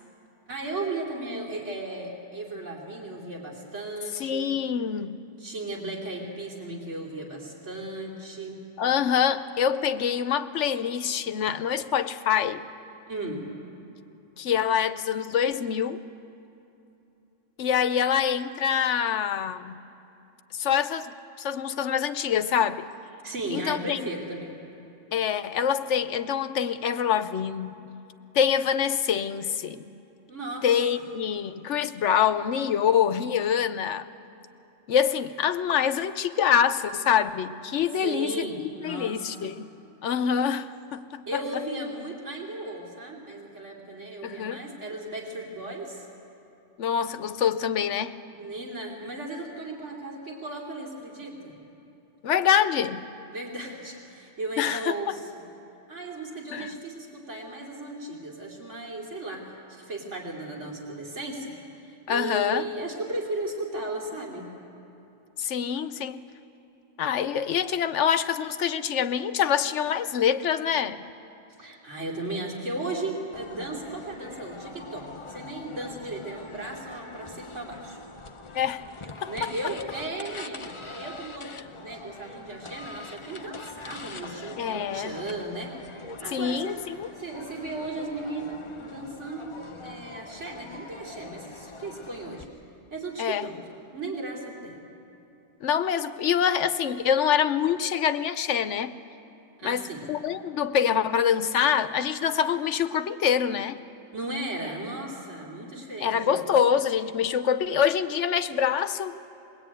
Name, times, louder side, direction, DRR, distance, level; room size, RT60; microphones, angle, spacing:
voice 1, 0.5-4.5 5.4-8.6 13.1-13.5 23.2-24.5 30.3-30.7 38.0-39.5 41.3-46.1 48.3-51.5 53.3-55.4 55.9-61.5 61.8-64.5 71.6-78.0 79.3-85.8 86.2-86.8 87.2-89.5 89.8-92.5 92.9-93.6 93.9-94.8 99.6-100.1 104.1-106.5, right 2 dB, 80° right, -2 dB, 3.5 m, -36 dB
voice 2, 4.2-5.2 8.8-12.7 14.4-16.0 17.6-19.8 20.5-22.9 23.5-24.0 25.1-27.8 28.3-29.9 30.6-34.1 34.9-39.7 40.0-41.2 44.2-44.6 46.8-48.2 52.2-53.1 54.6-55.2 56.5-56.7 62.1-62.7 65.4-66.2 67.0-71.0 78.5-78.8 79.2-79.5 84.6-85.2 86.3-87.1 93.2-93.5 95.6-98.9 99.6-99.8 100.1-103.8 106.0-109.1, left 8 dB, 85° left, 12 dB, 1.1 m, -25 dB
sound 1, 73.3-92.4, left 3 dB, 30° left, 0.8 m, -43 dB
22.0 x 21.5 x 9.0 m, 2.9 s
omnidirectional pair, 1.2 m